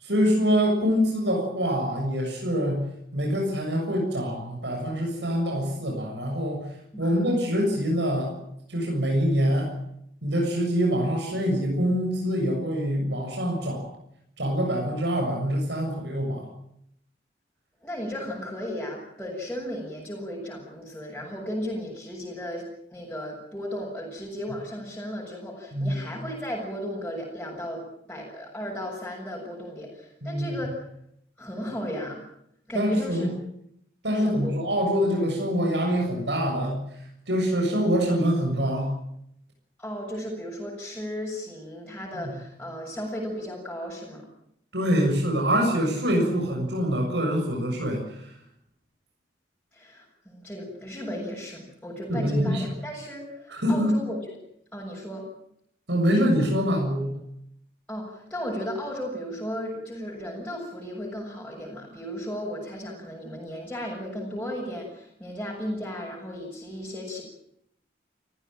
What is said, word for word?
所以说工资的话也是每个财年会涨百分之三到四吧。然后我们的职级呢，就是每一年你的职级往上升一级，工资也会往上涨，涨个百分之二、百分之三左右吧。那你这很可以呀，本身每年就会涨工资，然后根据你职级的那个波动，呃，职级往上升了之后，你嗯还会再波动个两两到百二到三的波动点，但这个嗯，很好呀，感觉就是但是但是怎么说，澳洲的这个生活压力很大的，就是生活成本很高。哦，就是比如说吃行，它的呃消费都比较高，是吗？对，是的，而且税负很重的，个人所得税。嗯，这个日本也是，我觉得日半斤八两，本也是。但是澳洲我觉得，哦，你说。哦，没事，你说吧。我哦，但我觉得澳洲，比如说，就是人的福利会更好一点嘛。比如说，我猜想可能你们年假也会更多一点，年假、病假，然后以及一些其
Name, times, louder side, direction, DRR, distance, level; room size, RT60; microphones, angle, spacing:
voice 1, 0.0-2.9 3.1-6.7 7.0-8.3 8.7-9.7 10.2-13.9 14.4-16.5 25.7-26.0 30.2-30.4 32.7-33.3 34.0-36.8 37.3-38.9 44.7-48.3 52.1-52.6 53.5-53.9 55.9-57.2, equal, 80° right, 1 dB, 7.2 m, -25 dB
voice 2, 17.8-30.8 31.4-32.2 32.7-33.3 34.2-34.7 39.8-44.3 49.7-54.2 54.7-55.3 57.9-67.2, equal, 5° left, -6 dB, 7.1 m, -35 dB
30.0 x 15.5 x 9.2 m, 0.74 s
head